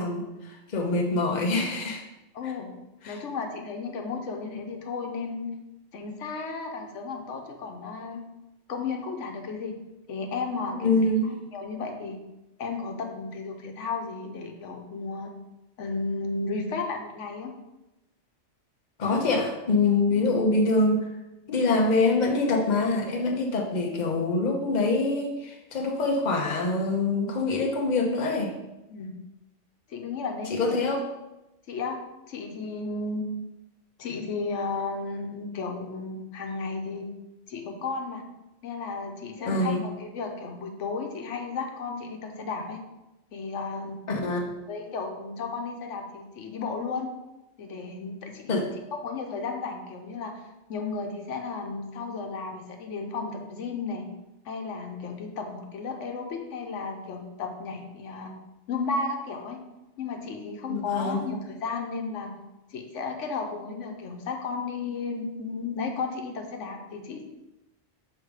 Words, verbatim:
kiểu mệt mỏi. Ồ, nói chung là chị thấy những cái môi trường như thế thì thôi nên tránh xa càng sớm càng tốt, chứ còn à, công hiến cũng chả được cái gì. Thì em mà kiểu đi Ừ. làm nhiều như vậy thì em có tập thể dục thể thao gì để kiểu uh, refresh lại ngày không? Có chị ạ. Ừ, ví dụ bình thường đi làm về em vẫn đi tập mà em vẫn đi tập để kiểu lúc đấy cho nó khuây khỏa, không nghĩ đến công việc nữa ấy. Ừ. Chị cứ nghĩ là Chị thế. có thế không? Chị á, chị thì chị thì ờ, kiểu hàng ngày thì chị có con mà, nên là chị sẽ thay vào cái việc kiểu buổi tối chị hay dắt con chị đi tập xe đạp ấy. Thì ờ, À, à, với kiểu cho con đi xe đạp thì chị đi bộ luôn, để để tại chị chị thật, không có nhiều thời gian rảnh, kiểu như là nhiều người thì sẽ làm sau giờ làm thì sẽ đi đến phòng tập gym này, hay là kiểu đi tập một cái lớp aerobic, hay là kiểu tập nhảy à, Zumba các kiểu ấy. Nhưng mà chị thì không có nhiều vâng. thời gian, nên là chị sẽ kết hợp cùng với việc kiểu dắt con đi, đấy, con chị đi tập xe đạp thì chị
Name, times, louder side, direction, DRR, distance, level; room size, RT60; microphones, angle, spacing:
voice 1, 0.0-2.0 3.0-3.2 10.8-11.4 19.0-21.1 21.5-28.5 30.5-31.0 39.4-39.8 44.1-44.5 48.5-48.7 60.7-61.2, left 3 dB, 40° left, 0 dB, 0.9 m, -25 dB
voice 2, 2.3-2.7 3.1-5.5 5.9-8.2 8.7-9.7 10.1-11.0 11.5-12.2 12.6-15.3 15.8-17.5 28.9-29.1 29.9-30.8 31.7-32.0 32.3-33.2 34.0-37.1 37.5-38.2 38.6-42.8 43.3-44.0 44.7-47.1 47.6-48.5 48.9-54.1 54.4-58.3 58.7-59.6 60.0-62.3 62.7-67.2, left 4 dB, 90° left, 3 dB, 1.1 m, -33 dB
6.6 x 3.5 x 4.8 m, 0.98 s
omnidirectional pair, 1.2 m